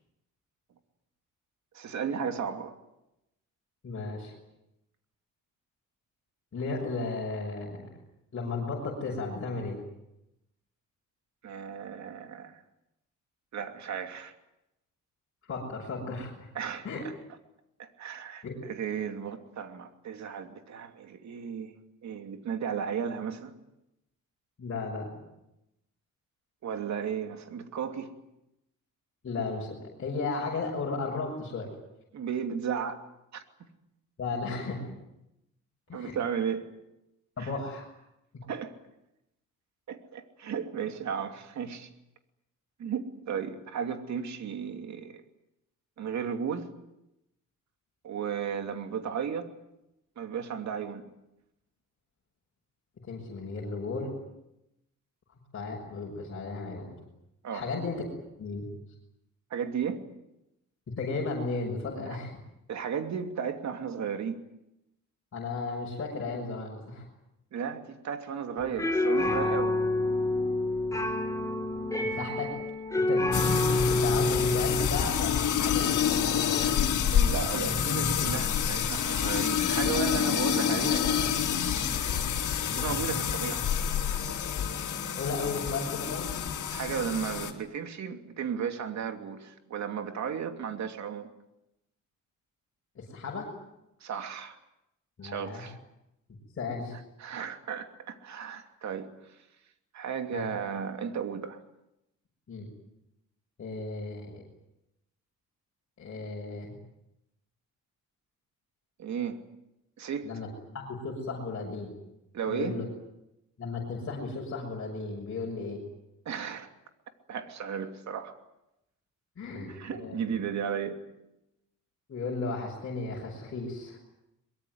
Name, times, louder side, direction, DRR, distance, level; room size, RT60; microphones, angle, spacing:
voice 1, 1.7-2.7 11.4-12.6 13.5-14.3 16.5-16.8 17.8-21.7 22.0-23.5 26.6-28.1 32.1-33.0 33.3-33.4 35.9-36.7 37.4-37.5 38.5-38.7 39.9-41.9 42.8-45.2 46.0-46.7 48.0-49.5 50.2-51.0 57.4-57.6 59.5-60.0 62.1-62.2 62.7-64.4 67.5-69.8 77.1-81.1 82.7-83.7 86.7-91.3 94.0-94.6 95.2-95.8 97.2-99.1 99.9-101.6 109.0-109.4 110.0-110.3 112.3-112.8 116.2-116.7 117.3-118.3 119.7-121.0, right 7 dB, 60° right, 6 dB, 2.9 m, -34 dB
voice 2, 3.8-4.3 6.5-7.9 8.3-9.8 15.5-16.5 16.8-17.0 18.4-18.6 24.6-25.1 29.2-31.7 34.2-34.9 35.9-36.1 37.4-37.9 38.3-38.4 53.0-54.1 55.5-56.9 57.5-58.1 58.4-58.7 60.9-62.3 65.3-67.1 72.0-72.5 73.1-73.5 73.9-76.8 85.2-86.3 92.9-93.5 95.2-95.7 96.5-96.9 100.3-100.5 102.5-102.7 103.6-104.4 106.0-106.7 110.2-110.5 110.7-111.9 112.5-112.8 113.6-115.8 119.4-119.7 120.0-120.2 122.1-124.0, left 3 dB, 45° left, -3 dB, 6.6 m, -35 dB
sound 1, 68.6-74.9, left 2 dB, 10° left, 3.3 m, -27 dB
sound 2, 73.3-87.5, left 8 dB, 70° left, 4.1 m, -28 dB
23.5 x 22.5 x 9.6 m, 0.87 s
cardioid pair, 140°, 31 cm